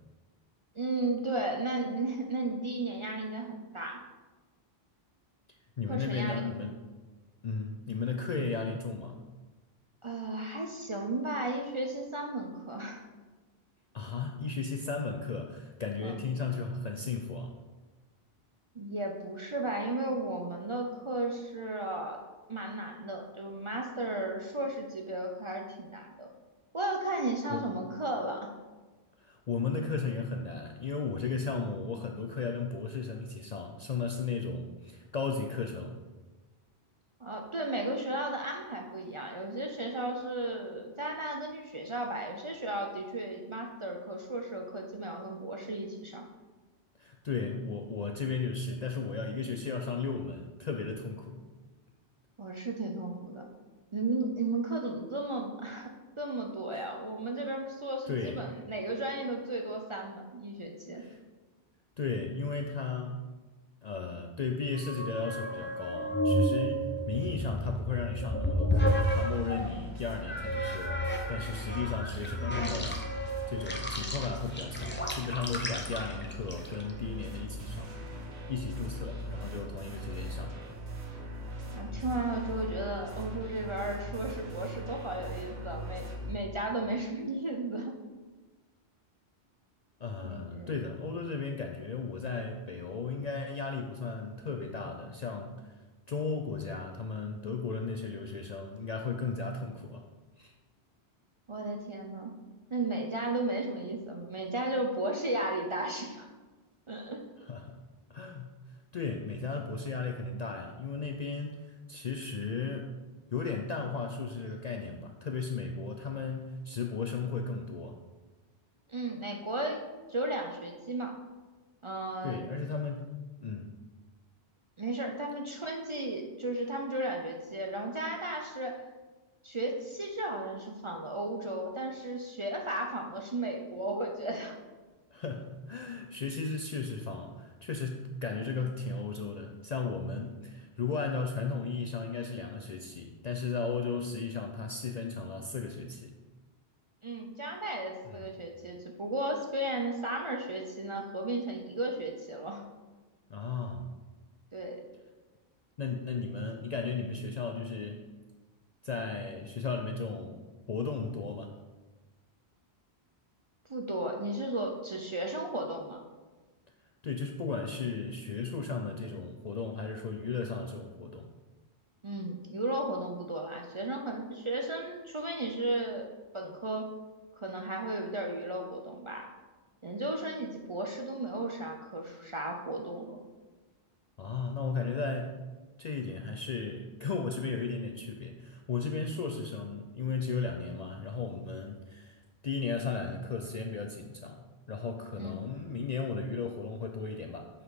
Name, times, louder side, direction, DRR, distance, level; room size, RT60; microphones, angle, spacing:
voice 1, 0.7-4.0 5.9-6.4 10.0-13.0 16.0-16.1 18.7-22.2 22.5-26.3 26.7-28.5 37.2-46.2 52.4-53.5 53.9-55.9 56.2-61.0 81.7-87.9 90.2-90.8 101.5-102.3 102.7-106.3 106.9-107.2 118.9-121.1 121.8-122.5 124.8-128.8 129.4-134.6 147.0-152.6 154.5-154.8 163.7-166.0 172.0-176.0 176.3-176.9 177.4-179.3 179.8-183.2 195.2-195.3, right 2 dB, 35° right, 2 dB, 0.5 m, -34 dB
voice 2, 5.8-6.8 7.4-9.2 13.9-17.6 27.5-27.7 29.2-36.0 47.0-51.4 56.7-56.9 58.1-58.4 61.0-61.2 62.0-63.2 63.8-73.0 73.5-77.9 78.5-80.5 90.0-95.7 96.1-100.0 100.4-100.5 107.5-107.8 108.1-112.9 113.3-118.0 122.2-123.1 123.4-123.7 135.1-146.2 148.0-148.3 153.3-153.9 155.8-158.1 158.8-160.4 160.7-161.5 167.0-171.3 184.2-185.3 185.8-197.5, left 4 dB, 55° left, 3 dB, 0.5 m, -35 dB
sound 1, 64.7-69.7 70.3-76.9, equal, 10° left, 0.6 m, -32 dB
sound 2, 68.9-86.3, equal, 75° right, 1.5 m, -41 dB
7.8 x 4.1 x 4.8 m, 1.2 s
omnidirectional pair, 1.1 m